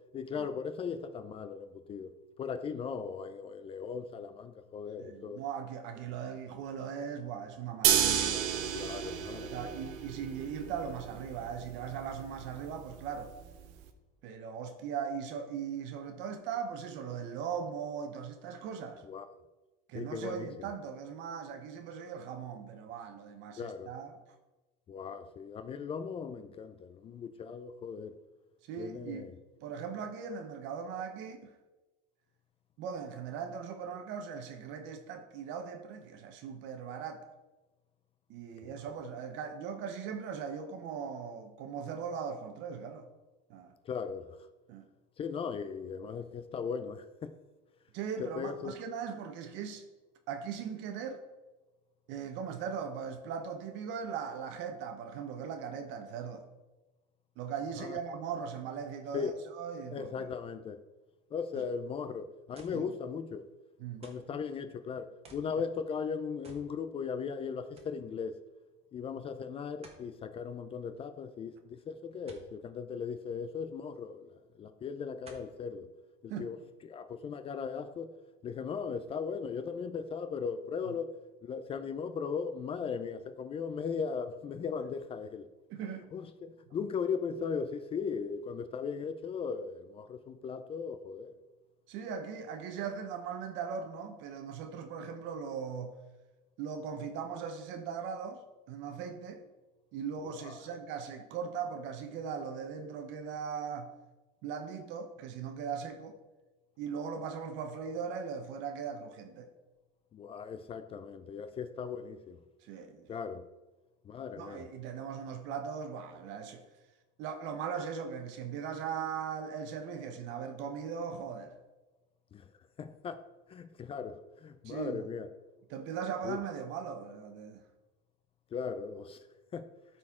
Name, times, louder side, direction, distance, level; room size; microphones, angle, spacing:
voice 1, 0.1-2.1 2.4-5.4 8.7-9.8 19.0-19.3 19.9-20.5 23.6-23.9 24.9-28.1 28.8-29.4 38.6-38.7 43.9-44.4 45.2-47.3 48.2-48.8 57.8-58.0 59.1-59.3 59.9-60.8 61.3-63.5 64.0-68.4 68.9-75.9 76.2-76.6 76.9-78.2 78.4-81.2 81.4-85.5 86.1-91.3 100.2-100.6 110.1-112.4 113.1-113.5 114.0-114.7 122.3-122.5 122.8-123.2 123.5-125.3 126.2-126.4 128.5-129.2 129.5-129.7, left 6 dB, 25° left, 0.4 m, -38 dB
voice 2, 5.0-8.3 9.5-13.3 14.2-19.0 19.9-24.1 28.6-29.3 29.6-31.5 32.8-37.2 38.3-43.0 43.5-43.7 44.7-44.9 47.9-49.8 50.3-51.2 52.1-56.4 57.4-60.3 62.7-62.9 63.8-64.1 76.3-76.5 80.9-81.0 85.7-86.1 91.9-96.0 96.6-98.4 98.7-99.4 99.9-103.9 104.4-106.2 106.8-109.5 112.6-113.1 114.4-116.6 117.2-121.5 124.6-125.1 125.7-127.6, right 7 dB, 65° right, 0.9 m, -39 dB
sound 1, 7.8-13.9, right 9 dB, 85° right, 0.8 m, -33 dB
sound 2, 62.5-62.9 64.0-64.3 65.2-65.5 66.4-66.7 67.1-67.2 67.8-68.0 69.8-70.1 72.3-72.5 74.0-74.1 75.2-75.6 76.3-76.4, right 4 dB, 30° right, 1.3 m, -54 dB
12.5 x 4.3 x 3.6 m
cardioid pair, 140°, 21 cm